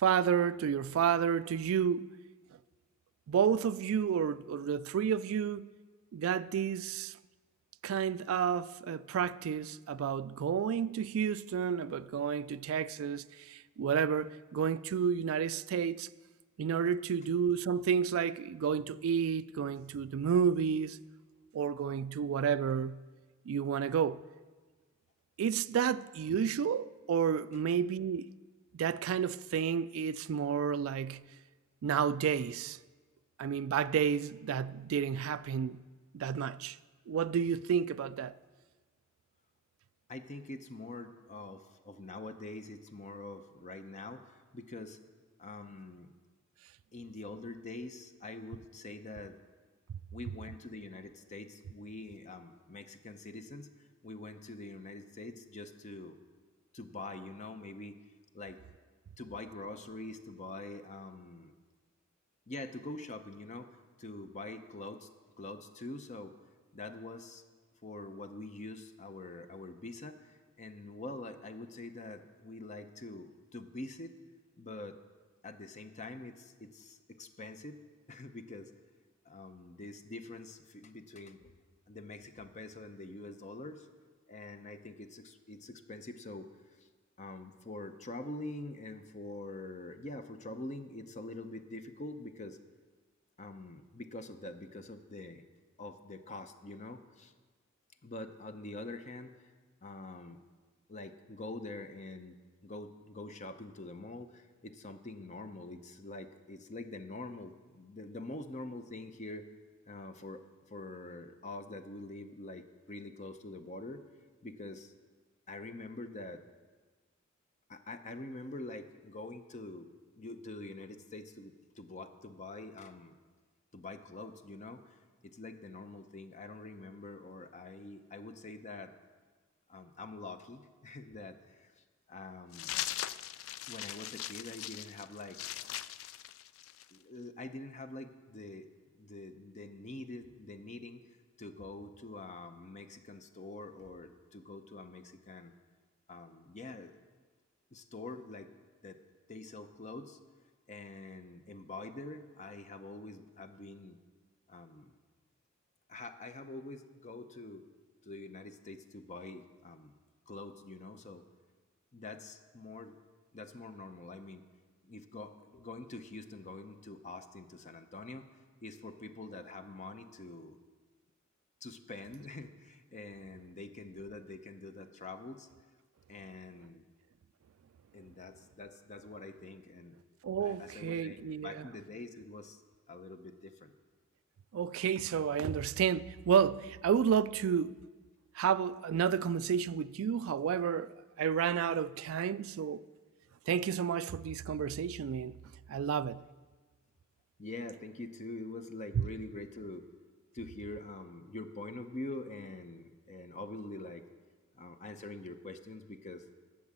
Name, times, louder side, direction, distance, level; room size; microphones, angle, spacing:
voice 1, 0.0-2.1 3.3-5.7 6.1-7.1 7.8-16.1 16.6-21.0 21.5-23.0 23.5-24.2 25.4-28.3 28.7-31.2 31.8-32.8 33.4-35.8 36.1-36.8 37.1-38.3 180.2-181.7 184.5-187.8 188.4-192.8 193.5-195.4 195.7-196.2, right 7 dB, 85° right, 0.3 m, -31 dB
voice 2, 40.1-45.0 45.4-46.1 46.9-49.4 50.1-53.7 54.0-56.2 56.7-58.0 58.3-58.6 59.2-61.5 62.5-63.7 64.0-65.1 65.4-66.3 66.7-67.4 67.8-74.1 74.6-75.0 75.4-77.8 78.1-78.7 79.2-81.5 81.9-83.9 84.3-86.5 86.8-86.9 87.2-92.6 93.4-95.4 95.8-97.3 98.0-99.3 99.8-100.4 100.9-102.4 102.6-109.4 109.9-114.0 114.4-114.9 115.5-116.4 117.7-123.2 123.7-128.9 129.7-132.7 133.7-135.4 136.9-138.7 139.0-141.0 141.4-145.5 146.1-146.9 147.7-148.5 148.8-149.0 149.3-150.2 150.7-154.0 154.5-154.9 155.9-157.6 158.0-159.9 160.3-161.2 161.9-162.9 163.3-164.4 164.8-168.3 168.6-170.6 171.6-175.5 176.1-176.8 177.9-179.9 180.4-182.6 182.9-183.7 197.4-199.9 200.3-204.0 204.5-206.2, left 2 dB, 35° left, 0.7 m, -45 dB
sound 1, 132.5-137.0, left 12 dB, 80° left, 0.4 m, -40 dB
12.0 x 7.6 x 7.3 m
head